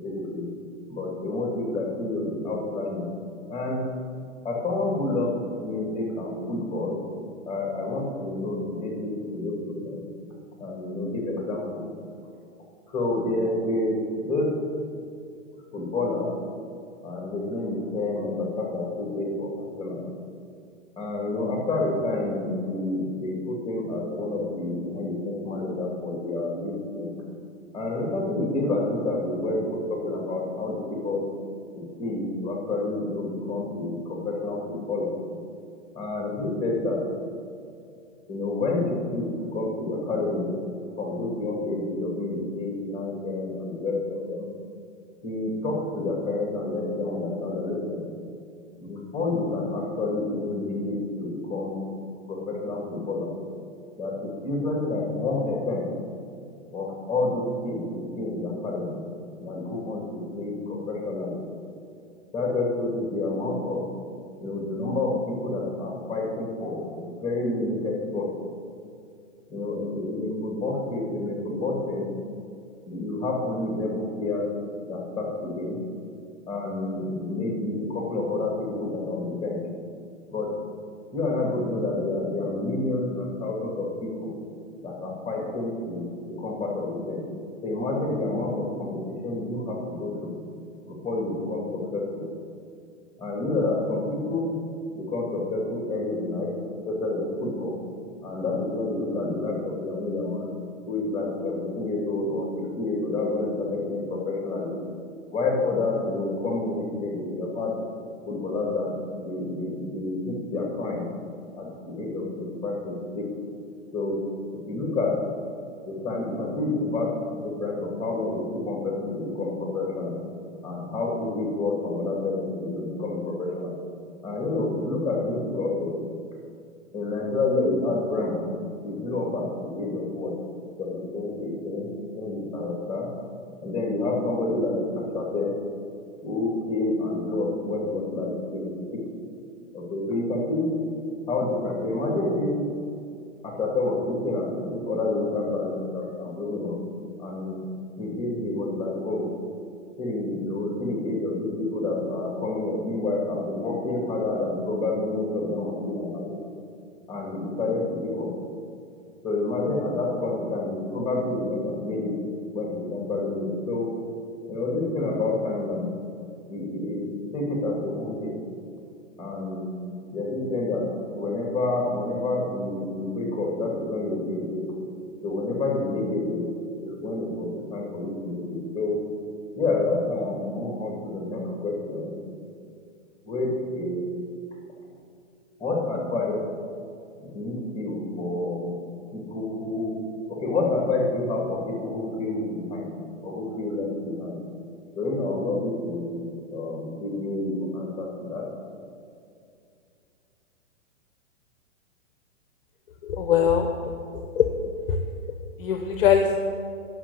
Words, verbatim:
but they want to like do outlining. And as someone who loves music and football, I, I want to know maybe the process and you know give examples. So there is this footballer, and his name is Ken Bakata, who plays for Barcelona. And you know after retirement, they put him as one of the management managers for their youth team. And recently we gave an interview where he was talking about how difficult it is to actually you know, become a professional footballer. And he said that you know when you go to the academy from those young ages of maybe eight, nine, ten, and the rest of them, he talks to their parents and let them understand the lesson. Before you can actually make it to become professional footballer, that is usually like one percent of all those kids in the academy that go on to play professionally. That just shows you the amount of you know, the number of people that are fighting for very limited spots. You know, in football space, in the football space, you have only eleven players that start the game, and maybe a couple of other people that are on the bench. But you and I both know that there are, there are millions and thousands of people that are fighting to become part of the bench. So imagine the amount of competition you have to go through before you become successful. And you know that some people become successful early in life, especially in football, and that is when you look at the life of the other man who is like seventeen years old or sixteen years old, that's when he's connecting professionally. While others will come to this stage, the past footballers that they, they, they hit their prime at the age of twenty-five, twenty-six. So if you look at the time, you can see the vast difference of how long one person to become professional and how easy it was for another person to become professional. And you know, if you look at this process, in Nigeria we had Brian, he grew up at the age of what? seventeen, eighteen, when he started that. And then you have somebody like Ashate, who came and grew up when he was like twenty-six. Okay, so you can see how different. So imagine if Ashate was looking at this other young guy and growing up, and he did, he was like, oh, see, you know, see the age of these people that are coming up, meanwhile, have been working harder than probably most of them are doing. And he decided to give up. So imagine at that point in time, he probably would have made it when he entered. So, you know, this thing about timeline, he, he takes it as a good thing. And there's this thing that whenever, whenever you wake up, that's when you make it. So whenever you make it, it's when it was time for you to make it. So, yeah, that's how I move on to the next question, which is, what advice do you feel for people who, okay, what advice do you have for people who feel behind or who feel left behind? So, you know, I would love you to um, give me an answer to that. Well, you've literally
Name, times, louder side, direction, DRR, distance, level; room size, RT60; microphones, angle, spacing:
voice 1, 0.0-0.5 0.9-3.1 3.5-3.8 4.4-5.3 5.6-7.0 7.5-10.0 10.6-11.9 12.9-14.5 15.7-16.3 17.0-20.1 21.0-27.1 27.7-30.8 31.0-31.2 31.7-35.2 35.9-37.0 38.3-40.5 41.0-44.4 45.2-48.0 48.8-51.8 52.3-53.4 54.0-55.9 56.7-59.0 59.4-61.4 62.3-63.8 64.4-66.8 67.1-68.3 69.5-72.1 72.9-74.6 74.9-75.8 76.5-79.6 80.3-80.5 81.1-84.3 84.8-87.2 87.6-90.3 90.9-92.3 93.2-94.5 94.9-96.5 96.9-97.8 98.2-100.5 100.9-104.8 105.3-107.7 108.3-111.0 111.5-113.3 113.9-114.2 114.5-115.1 115.8-120.2 120.6-123.7 124.2-125.9 126.9-128.5 128.8-130.3 130.8-131.9 132.2-133.1 133.6-135.5 136.2-139.0 139.7-140.7 141.3-142.5 143.4-146.8 147.2-147.6 148.0-149.3 150.0-156.3 157.1-158.3 159.2-162.1 162.5-163.9 164.5-165.9 166.5-167.0 167.3-168.3 169.2-169.7 170.1-170.8 171.2-174.6 175.2-176.5 176.8-179.0 179.6-182.1 183.2-183.5 183.7-184.0 185.6-186.4 187.3-188.7 189.1-190.0 190.3-192.9 193.2-194.4 195.0-196.3 196.5-198.5, left 2 dB, 15° left, 0 dB, 2.4 m, -29 dB
voice 2, 203.0-203.7 204.1-204.5 204.9-205.0 205.6-206.3, left 8 dB, 45° left, 5 dB, 0.8 m, -21 dB
9.9 x 6.0 x 7.1 m, 2.4 s
hypercardioid pair, 120°, 38 cm